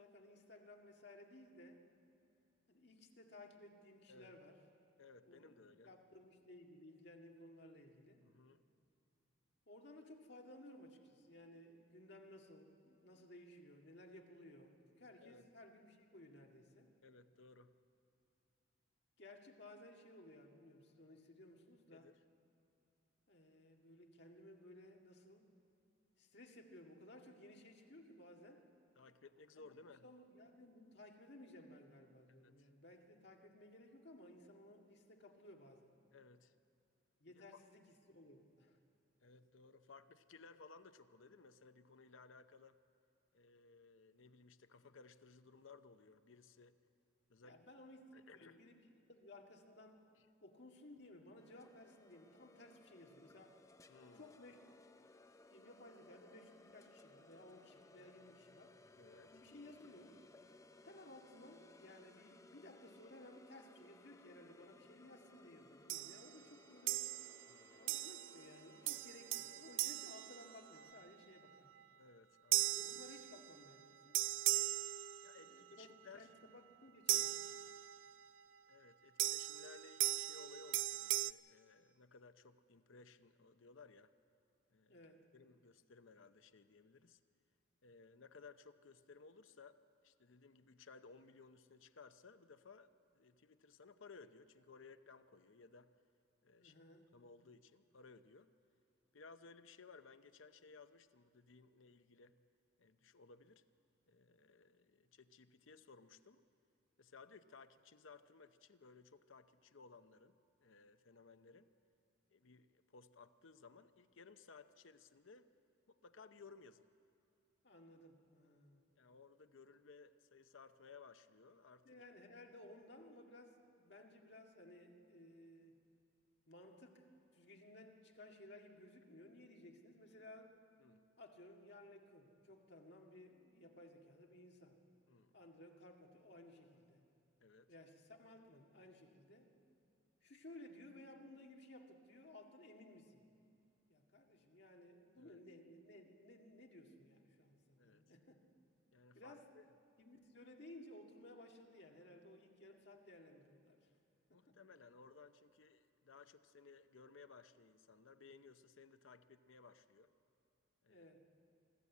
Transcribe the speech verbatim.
Instagram vesaire değil de hani X'te takip ettiğim kişiler evet. var. Evet, o, benim de öyle. Yaptığım işle ilgili, ilgilendiğim konularla ilgili. Hı hı. Oradan da çok faydalanıyorum açıkçası. Yani gündem nasıl, nasıl değişiyor, neler yapılıyor. Çünkü herkes evet. her gün bir şey koyuyor neredeyse. Evet, doğru. Gerçi bazen şey oluyor, bilmiyorum siz onu hissediyor musunuz da. Nedir? E, böyle kendime böyle nasıl stres yapıyorum. O kadar çok yeni şey çıkıyor ki bazen. Takip etmek zor değil mi? Yani bunu takip edemeyeceğim ben galiba. Evet. Yani belki de takip etmeye gerek yok ama insan onun hissine kapılıyor bazen. Evet. Yetersizlik hissi oluyor. Evet, doğru. Farklı fikirler falan da çok oluyor değil mi? Mesela bir konuyla alakalı e, ne bileyim işte kafa karıştırıcı durumlar da oluyor. Birisi özellikle... Yani ben onu istemiyorum. Biri bir arkasından okunsun diye mi, bana cevap versin diye mi? Tam ters bir şey yazıyor. Mesela hmm. çok meşhur, yapay zekâda meşhur birkaç kişi var, veya on kişi veya yirmi kişi var. Evet. Bir şey yazıyor. Hemen altına yani bir, bir dakika sonra hemen bir ters bir şey yazıyor ki herhalde bana bir şey yazsın diye yazıyor. Ya o da çok böyle hoşuma gidiyor yani. Çok gereksiz. O yüzden hiç altına bakmıyorum. Sadece şeye bakıyorum. Evet. Bunlara hiç bakmam lazım. Ya etkileşimler... Ben baktım geçelim. Evet, etkileşimlerle ilgili şey olayı oluyor tabii ki. Ee, ne kadar çok impression diyorlar ya. E, evet. Gösterim, gösterim herhalde şey diyebiliriz. Ee, ne kadar çok gösterim olursa, işte dediğim gibi üç ayda on milyonun üstüne çıkarsa bir defa e, Twitter sana para ödüyor. Çünkü oraya reklam koyuyor ya da e, şey, reklam olduğu için para ödüyor. Biraz öyle bir şey var. Ben geçen şey yazmıştım bu dediğinle ilgili e, düş olabilir. E, ChatGPT'ye sormuştum. Mesela diyor ki takipçinizi artırmak için böyle çok takipçili olanların, e, fenomenlerin e, bir post attığı zaman ilk yarım saat içerisinde mutlaka bir yorum yazın. Anladım. Yani orada görülme sayısı artmaya başlıyor. Artık... Yani herhalde ondan ama biraz bence biraz hani e, mantık süzgecinden çıkan şeyler gibi gözükmüyor. Niye diyeceksiniz? Mesela Hı. atıyorum Jan LeCun çok tanınan bir yapay zekada bir insan. Hı. Andrej Karpathy o aynı şekilde. Evet. Veya işte Sam Altman aynı şekilde. Şu şöyle diyor veya bununla ilgili bir şey yaptık diyor. Alttan emin misin? Ya kardeşim yani bunu evet. ne, ne, ne, ne diyorsun yani şu an sana? Evet. Yani biraz siz öyle deyince oturmaya başladı yani. Herhalde o ilk yarım saat değerlendiriyorlar. Muhtemelen oradan çünkü daha çok seni görmeye başlıyor insanlar. Beğeniyorsa seni de takip etmeye başlıyor. Evet.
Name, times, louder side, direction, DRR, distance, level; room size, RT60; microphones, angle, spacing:
voice 1, 0.0-1.8 2.7-4.6 5.2-8.3 9.7-16.9 19.2-22.1 23.3-25.5 26.2-28.7 29.6-29.7 30.0-35.9 37.2-37.8 38.1-38.8 47.4-50.1 50.4-53.6 54.1-54.8 55.5-58.8 59.3-60.2 60.8-67.1 67.7-71.7 72.5-74.2 75.4-77.4 84.9-85.2 96.6-97.1 117.6-118.8 121.8-125.8 126.5-127.1 127.3-130.5 131.2-134.8 135.3-137.0 137.7-139.5 140.2-143.3 143.9-148.4 149.1-149.5 150.0-153.9 154.3-154.6 160.9-161.2, left 1 dB, 55° left, 2 dB, 2.0 m, -59 dB
voice 2, 5.0-5.9 8.2-8.6 15.2-15.5 17.0-17.7 21.9-22.1 29.0-30.1 32.4-32.7 36.1-36.5 37.3-37.6 39.2-42.8 43.3-46.8 47.3-47.6 48.1-48.6 50.2-50.3 53.9-54.4 58.9-59.4 67.5-67.9 72.0-72.8 75.2-76.3 78.7-84.1 84.7-85.1 85.3-87.2 87.8-89.8 90.0-95.9 96.4-96.8 97.1-98.5 99.1-102.4 102.8-103.7 104.1-106.4 107.0-111.7 112.3-115.5 115.9-116.9 119.0-122.0 130.8-131.0 135.1-135.3 137.4-137.7 145.2-145.4 147.8-148.0 148.9-149.7 154.3-160.1 160.8-161.1, left 4 dB, 75° left, 11 dB, 0.7 m, -60 dB
sound 1, 51.4-70.9, left 2 dB, 15° left, 0.5 m, -64 dB
sound 2, 65.9-66.3 66.9-67.5 67.9-68.4 68.9-71.0 72.5-73.7 74.1-75.6 77.1-78.1 79.2-81.3, right 15 dB, 70° right, 0.4 m, -39 dB
24.5 x 14.0 x 8.4 m, 2.7 s
head